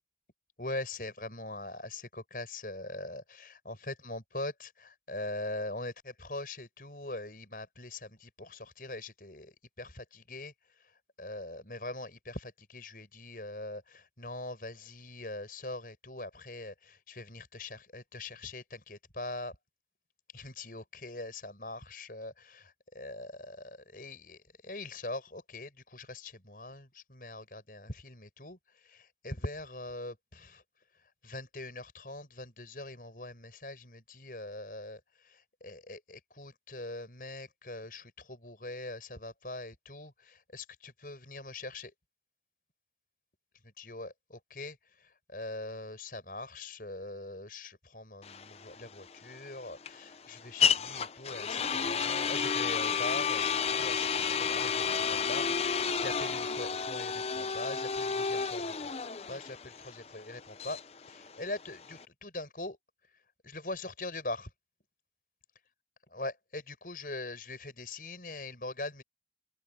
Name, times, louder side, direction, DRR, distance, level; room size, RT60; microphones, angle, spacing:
voice 1, 0.6-10.5 11.2-19.5 20.3-24.4 24.6-28.6 28.9-30.6 31.2-35.0 35.6-41.9 43.8-44.8 45.3-58.7 59.3-60.8 61.1-62.8 63.4-64.5 66.1-69.0, left 2 dB, 50° left, 6.9 m, -42 dB
sound 1, 48.2-62.0, left 6 dB, 35° left, 0.6 m, -31 dB
open air
head